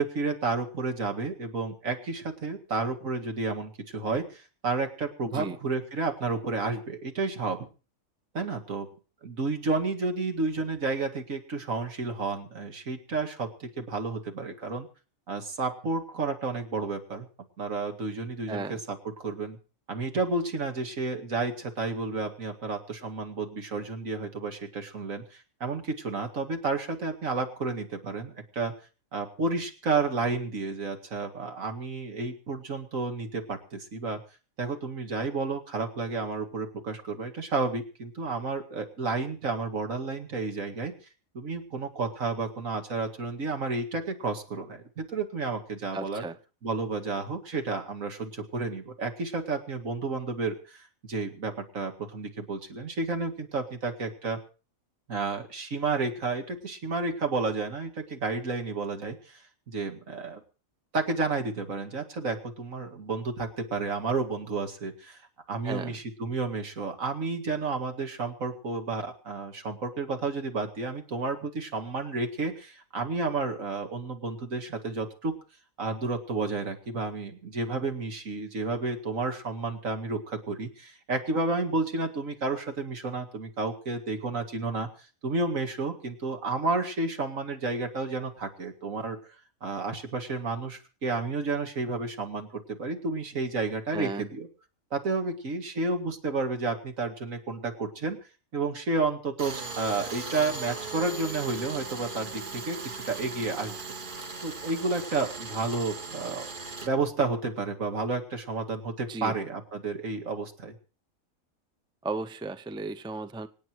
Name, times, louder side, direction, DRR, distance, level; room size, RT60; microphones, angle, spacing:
voice 1, 0.0-7.7 8.3-8.9 9.2-14.9 15.3-17.3 17.6-19.6 19.9-28.7 29.1-34.2 34.6-40.9 41.3-46.2 46.6-54.4 55.1-59.4 59.7-60.4 60.9-65.2 65.5-75.3 75.8-84.9 85.2-89.2 89.6-94.5 94.9-98.2 98.5-102.8 103.0-103.8 104.4-106.5 106.8-110.7, right 3 dB, 75° right, 5 dB, 2.5 m, -31 dB
voice 2, 18.5-18.8 45.9-46.3 65.6-66.0 93.9-94.2 109.1-109.3 112.0-113.5, right 3 dB, 5° right, 11 dB, 0.6 m, -35 dB
Tools, 99.4-106.9, right 4 dB, 40° right, 1.5 m, -38 dB
25.5 x 9.2 x 4.7 m, 0.36 s
omnidirectional pair, 1.4 m